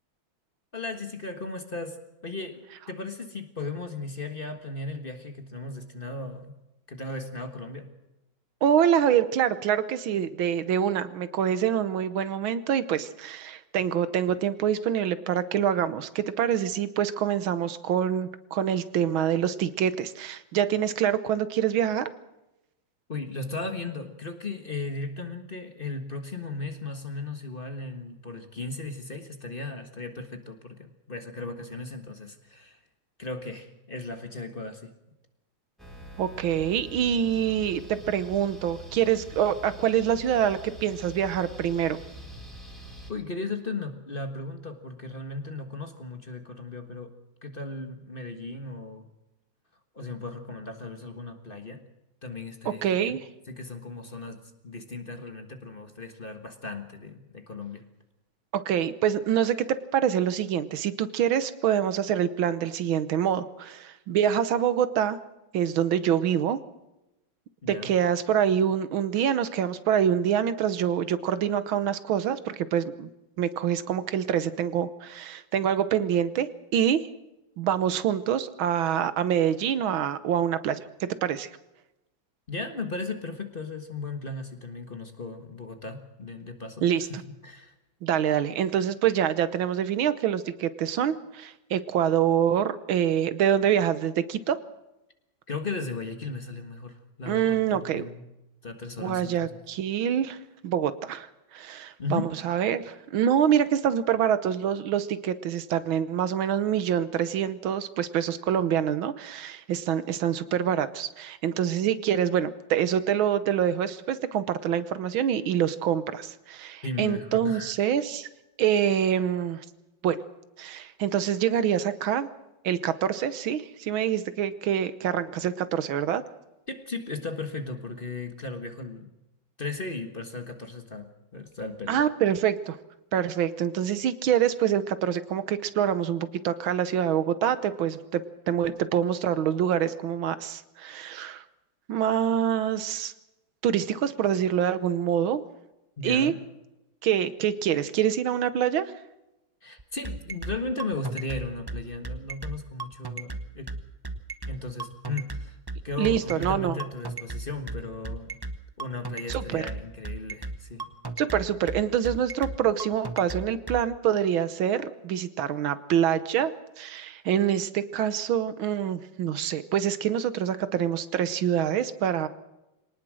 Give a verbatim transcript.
Hola Jessica, ¿cómo estás? Oye, ¿te parece si podemos iniciar ya a planear el viaje que tenemos destinado, que tengo destinado a Colombia? Hola Javier, claro, claro que sí, de, de una, me coges en un muy buen momento y pues tengo, tengo tiempo disponible para que lo hagamos. ¿Qué te parece si pues comenzamos con, con el tema de los tiquetes? ¿Ya tienes claro cuándo quieres viajar? Uy, lo estaba viendo. Creo que eh, directamente el próximo mes, más o menos igual, en, por el quince, dieciséis, estaría, estaría perfecto porque voy a sacar vacaciones, entonces creo que es la fecha adecuada, sí. Ok, y te pregunto, ¿quieres, o, a cuál es la ciudad a la que piensas viajar primero? Uy, quería hacerte una- la pregunta porque realmente no conozco mucho de Colombia, pero ¿qué tal Medellín o, o si me puedes recomendar tal vez alguna playa? También estaría Ok, genial. Sé que son como zonas distintas realmente, pero me gustaría explorar bastante de, de Colombia. ok, pues no sé qué te parece lo siguiente. Si tú quieres, podemos hacer el plan del siguiente modo. Viajas a Bogotá, que es donde yo vivo. Te ¿Ya? quedas por ahí un, un día, nos quedamos por ahí un día mientras yo, yo coordino acá unas cosas, porque pues me coges como que el trece tengo, tengo algo pendiente y vamos juntos a, a Medellín o a, o a una playa. ¿Qué te parece? Ya, me parece perfecto. Ese es un buen plan. Así también conozco Bogotá de, de paso. Listo, dale, dale. Entonces pues ya, ya tenemos definido que los tiquetes son Ecuador, eh, ¿de dónde viajas? ¿Desde Quito? Creo que desde Guayaquil me sale mejor, la verdad, Mm, ok, porque está a tres horas entonces. Guayaquil, Bogotá. Vamos Ujú. a ver. No, mira que están súper baratos los, los tiquetes, están en más o menos un millón trescientos pues, pesos colombianos, ¿no? Están, están súper baratos. Entonces, si quieres, bueno, te- eso te lo, te lo dejo después, te comparto la información y, y los compras. Dime mejor. Entonces, em, bueno, entonces llegarías acá el catorce, ¿sí? Sí me dijiste que, que, que arrancas el catorce, ¿verdad? Sí, sí, está perfecto porque, claro, viajo el trece y para estar el catorce está, está el Ah, perfecto. perfecto, perfecto. Entonces, si quieres, pues el catorce como que exploramos un poquito acá la ciudad de Bogotá, te, pues, te, te, mue- te puedo mostrar los lugares como más, más turísticos, por decirlo de algún modo. ¿Ya? ¿Y qué, qué quieres? ¿Quieres ir a una playa? Sí, realmente me gustaría ir a una playa, no, no conozco mucho, eh, entonces, mm, quedo Listo, no, completamente a tu no. disposición, pero una playa Súper. estaría increíble, sí. Súper, súper. Entonces, nuestro próximo paso en el plan podría ser visitar una playa. En este caso, mm, no sé, pues es que nosotros acá tenemos tres ciudades para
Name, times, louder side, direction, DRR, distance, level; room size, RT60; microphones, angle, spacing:
voice 1, 0.7-6.5 6.9-7.9 23.1-32.8 33.2-34.9 43.1-47.1 47.4-49.1 49.9-51.8 52.2-53.2 53.5-57.8 67.6-67.9 82.5-87.8 95.5-98.2 98.6-99.6 102.0-102.3 116.8-117.7 126.7-129.1 129.6-132.1 146.0-146.4 149.6-153.8 154.5-155.6 155.8-158.4 158.8-160.9, left 3 dB, 30° left, 6 dB, 1.5 m, -36 dB
voice 2, 8.6-22.1 36.2-42.0 52.8-53.2 58.5-65.2 65.5-66.6 67.7-73.1 73.4-77.1 77.6-81.5 86.8-87.1 88.0-94.6 97.3-98.0 99.0-100.4 100.6-118.3 118.6-119.7 120.0-120.2 120.6-122.3 122.6-126.2 131.9-132.8 133.1-141.4 141.9-143.1 143.6-145.4 146.0-146.3 147.0-148.9 156.0-156.8 159.3-159.7 161.2-166.5 166.8-172.3, right 9 dB, 80° right, 14 dB, 1.7 m, -26 dB
sound 1, 35.8-43.1, equal, ahead, 3.7 m, -44 dB
sound 2, 149.8-163.8, right 3 dB, 30° right, 0.4 m, -34 dB
23.5 x 19.0 x 6.3 m, 0.94 s
omnidirectional pair, 2.2 m